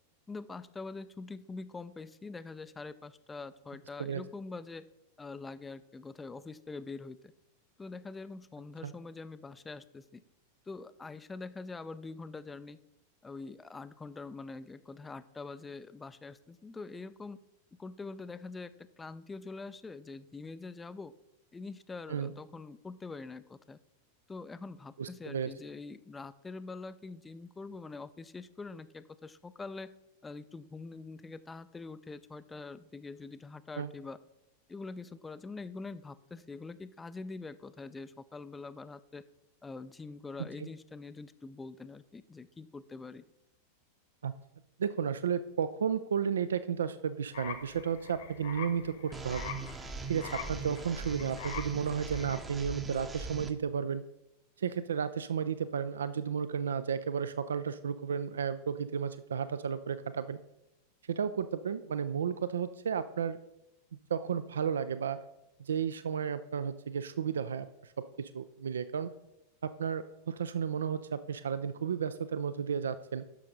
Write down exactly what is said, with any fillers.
কিন্তু পাঁচটা বাজে ছুটি খুবই কম পাইছি। দেখা যায় সাড়ে পাঁচটা ছয়টা বুঝতে পেরেছি। এরকম বাজে আ লাগে আরকি কোথায় অফিস থেকে বের হইতে। তো দেখা যায় এরকম সন্ধ্যার আ সময় যে আমি বাসায় আসতেছি। তো আইসা দেখা যায় আবার দুই ঘন্টা জার্নি। ওই আট ঘন্টার মানে এক কথায় আটটা বাজে বাসায় আসতেছি। তো এরকম করতে, করতে দেখা যায় একটা ক্লান্তিও চলে আসে যে জিমে যে যাবো এই জিনিসটা আর হুম, তখন করতে পারি না এক কথায়। তো এখন ভাবতেছি বুঝতে আরকি পেরেছি। যে এই রাতের বেলা কি জিম করব মানে অফিস শেষ করে নাকি এক কথায় সকালে আ একটু ঘুম থেকে তাড়াতাড়ি উঠে ছয়টার দিকে যদি একটু হুম, হাঁটাহাঁটি বা এগুলা কিছু করা যায়। মানে এগুলাই ভাবতেছি এগুলা কি কাজে দিবে এক কথায় যে সকালবেলা বা রাত্রে আ জিম করা জি। এই জিনিসটা নিয়ে যদি একটু বলতেন আরকি যে কি করতে পারি? আচ্ছা। দেখুন আসলে কখন করলেন এটা কিন্তু আসলে বিষয় না। বিষয়টা হচ্ছে আপনাকে নিয়মিত করতে হবে। ঠিক আছে? আপনার যখন সুবিধা হয়, আপনার যদি মনে হয় যে না আপনি নিয়মিত রাতে সময় দিতে পারবেন, সেক্ষেত্রে রাতে সময় দিতে পারেন। আর যদি মনে করেন না যে একেবারে সকালটা শুরু করবেন অ্যা প্রকৃতির মাঝে একটু হাঁটাচলা করে কাটাবেন, সেটাও করতে পারেন। মানে মূল কথা হচ্ছে আপনার যখন ভালো লাগে বা যেই সময়ে আপনার হচ্ছে গিয়ে সুবিধা হয় আপনার সবকিছু মিলিয়ে। কারণ আপনার কথা শুনে মনে হচ্ছে আপনি সারাদিন খুবই ব্যস্ততার মধ্য দিয়ে যাচ্ছেন।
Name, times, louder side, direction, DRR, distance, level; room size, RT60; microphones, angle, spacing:
voice 1, 0.3-4.9 5.2-7.3 7.8-10.2 10.7-12.8 13.2-17.4 17.8-21.1 21.5-23.8 24.3-29.9 30.2-34.2 34.7-39.2 39.6-43.2, left 3 dB, 15° left, 14 dB, 0.3 m, -44 dB
voice 2, 25.0-25.5 33.8-33.9 40.6-40.7 44.2-44.3 44.8-49.5 50.1-54.0 54.6-60.4 61.1-63.4 64.1-65.2 65.6-69.1 69.6-73.2, right 7 dB, 65° right, 14 dB, 0.3 m, -33 dB
sound 1, 47.3-52.4, left 8 dB, 60° left, 1.3 m, -44 dB
sound 2, 49.1-53.5, right 4 dB, 15° right, 0.7 m, -40 dB
9.6 x 6.4 x 3.8 m, 0.88 s
figure-of-eight pair, 90°, 0 cm